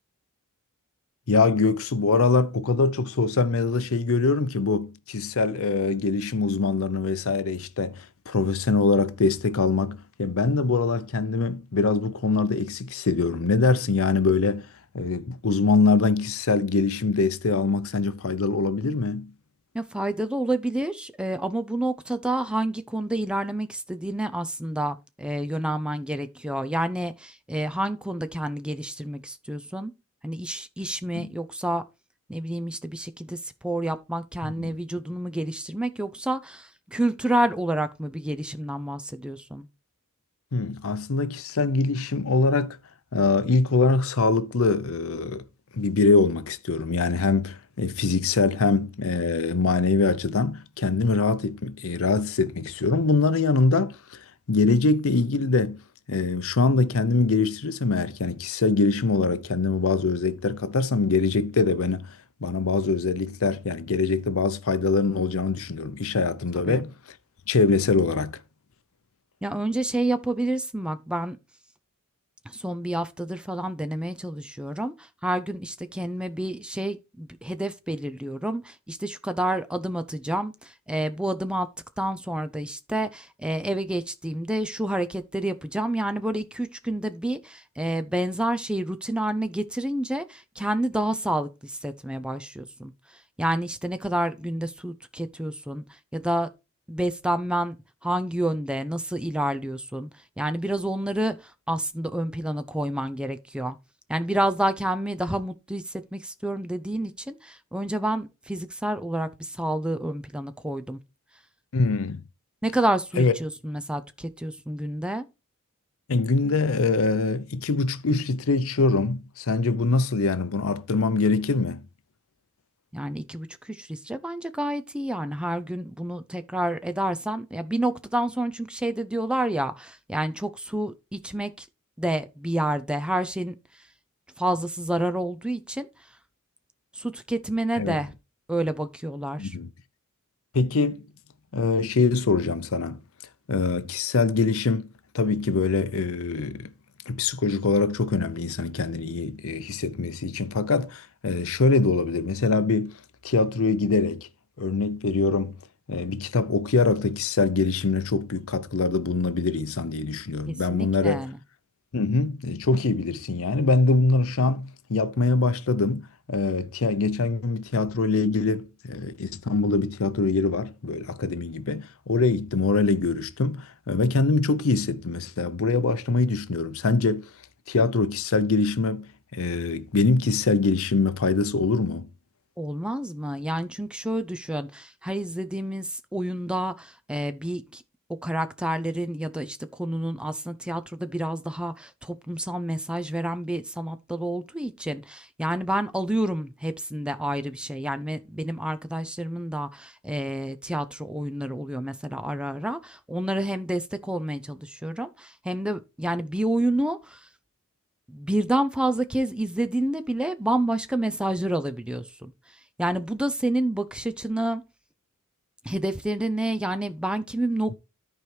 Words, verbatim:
Ya Göksu, bu aralar o kadar çok sosyal medyada şey görüyorum ki bu kişisel e, gelişim uzmanlarını vesaire işte profesyonel olarak destek almak. Ya ben de bu aralar kendimi biraz bu konularda eksik hissediyorum. Ne dersin yani böyle e, uzmanlardan kişisel gelişim desteği almak sence faydalı olabilir mi? Ya, faydalı olabilir, eee, ama bu noktada hangi konuda ilerlemek istediğine aslında, eee, yönelmen gerekiyor. Yani, eee, hangi konuda kendini geliştirmek istiyorsun? Hani iş iş mi yoksa ne bileyim, işte, bir şekilde spor yapmak, kendine vücudunu mu geliştirmek yoksa kültürel olarak mı bir gelişimden bahsediyorsun? Hmm, aslında kişisel gelişim olarak e, ilk olarak sağlıklı e, bir birey olmak istiyorum. Yani hem e, fiziksel hem e, manevi açıdan kendimi rahat etme- e, rahat hissetmek istiyorum. Bunların yanında gelecekle ilgili de e, şu anda kendimi geliştirirsem eğer, yani kişisel gelişim olarak kendime bazı özellikler katarsam gelecekte de bana bana bazı özellikler, yani gelecekte bazı faydaların olacağını düşünüyorum iş hayatımda Tabii. ve çevresel olarak. Ya, önce şey yapabilirsin bak, ben son bir haftadır falan denemeye çalışıyorum. Her gün işte kendime bir şey b- hedef belirliyorum. İşte şu kadar adım atacağım. Eee, bu adımı attıktan sonra da işte eee, eve geçtiğimde şu hareketleri yapacağım. Yani böyle iki üç günde bir eee, benzer şeyi rutin haline getirince kendi daha sağlıklı hissetmeye başlıyorsun. Yani işte ne kadar günde su tüketiyorsun ya da beslenmen hangi yönde, nasıl ilerliyorsun? Yani biraz onları aslında ön plana koyman gerekiyor. Yani biraz daha kendimi daha mutlu hissetmek istiyorum dediğin için önce ben fiziksel olarak bir sağlığı ön plana koydum. Hmm. Ne kadar su Evet. içiyorsun mesela tüketiyorsun günde? E, günde e, iki buçuk üç litre içiyorum. Sence bu nasıl, yani bunu arttırmam gerekir mi? Yani iki buçuk üç litre bence gayet iyi yani her gün bunu tekrar edersen ya bir noktadan sonra çünkü şey de diyorlar ya yani çok su içmek de bir yerde her şeyin fazlası zarar olduğu için su tüketimine Evet. de öyle Hı bakıyorlar. hı. Peki, e, şeyi soracağım sana. E, kişisel gelişim tabii ki böyle e, psikolojik olarak çok önemli insanın kendini iyi e, hissetmesi için. Fakat e, şöyle de olabilir. Mesela bir tiyatroya giderek, örnek veriyorum, e, bir kitap okuyarak da kişisel gelişimine çok büyük katkılarda bulunabilir insan diye düşünüyorum. Ben bunları Kesinlikle. Hı hı. E, Çok iyi bilirsin yani. Ben de bunları şu an yapmaya başladım. E, tiya- geçen gün bir tiyatro ile ilgili e, İstanbul'da bir tiyatro yeri var. Böyle akademi gibi. Oraya gittim, orayla görüştüm. E, ve kendimi çok iyi hissettim mesela. Buraya başlamayı düşünüyorum. Sence tiyatro kişisel gelişime, e, benim kişisel gelişimime faydası olur mu? Olmaz mı? Yani çünkü şöyle düşün, her izlediğimiz oyunda e, bir k- o karakterlerin ya da işte konunun aslında tiyatroda biraz daha toplumsal mesaj veren bir sanat dalı olduğu için yani ben alıyorum hepsinde ayrı bir şey. Yani me- benim arkadaşlarımın da e, tiyatro oyunları oluyor mesela ara ara. Onlara hem destek olmaya çalışıyorum hem de yani bir oyunu birden fazla kez izlediğinde bile bambaşka mesajlar alabiliyorsun. Yani bu da senin bakış açını, hedeflerini yani ben kimim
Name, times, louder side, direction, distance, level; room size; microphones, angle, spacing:
voice 1, 1.3-14.7 14.9-19.3 31.1-31.3 34.4-34.8 40.5-42.8 43.1-45.4 45.7-54.2 54.5-55.8 56.1-67.0 67.5-68.4 111.7-112.2 113.2-113.3 116.1-121.8 137.7-138.0 139.4-139.7 140.5-141.0 141.5-143.0 143.5-144.9 145.1-146.7 147.1-152.9 153.2-154.3 154.6-155.6 155.9-161.2 161.9-177.2 177.7-179.1 179.3-182.1, left 4 dB, 65° left, 0.6 m, -23 dB
voice 2, 19.7-29.9 30.2-31.8 32.3-39.7 66.6-66.8 69.4-71.4 72.5-81.7 82.0-92.9 93.4-95.8 96.1-96.5 96.9-97.8 98.0-100.1 100.4-103.8 104.1-111.0 112.6-115.2 122.9-131.7 132.0-133.5 134.4-135.9 136.9-138.1 138.5-139.6 160.5-161.4 182.6-187.8 188.2-207.2 208.1-212.3 212.8-214.6 215.6-217.7, right 1 dB, 5° right, 0.4 m, -29 dB
13.5 x 4.7 x 3.2 m
head